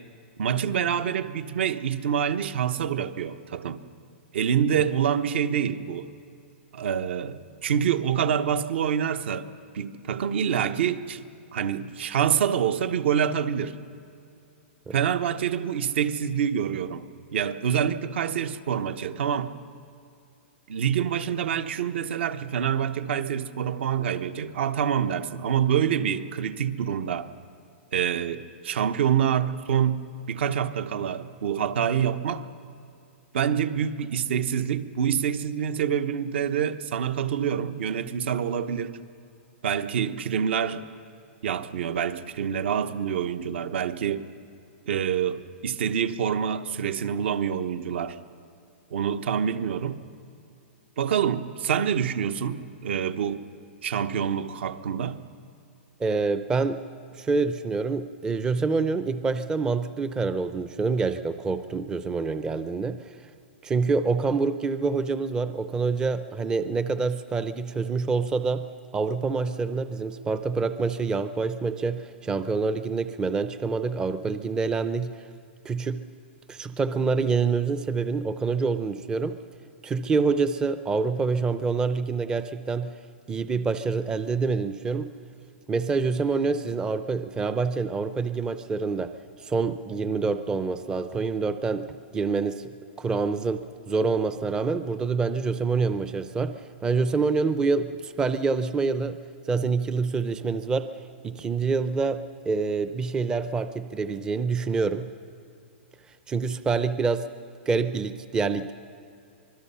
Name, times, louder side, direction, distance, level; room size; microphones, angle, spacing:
voice 1, 0.4-3.8 4.3-6.1 6.7-9.5 9.7-11.2 11.5-13.7 14.9-17.1 17.3-19.6 20.7-27.3 27.9-32.5 33.3-39.0 39.6-40.8 41.4-44.2 44.9-48.2 48.9-50.0 51.0-53.4 53.8-55.2, right 8 dB, 65° right, 1.1 m, -26 dB
voice 2, 56.0-56.8 57.1-63.2 63.6-68.7 68.9-75.2 75.6-76.0 76.5-79.4 79.8-82.9 83.3-85.1 85.7-89.1 89.4-91.9 92.1-92.7 93.0-99.2 99.5-100.9 101.2-105.1 106.3-107.3 107.7-108.7, right 4 dB, 10° right, 0.5 m, -26 dB
25.5 x 21.0 x 5.7 m
hypercardioid pair, 150°, 7 cm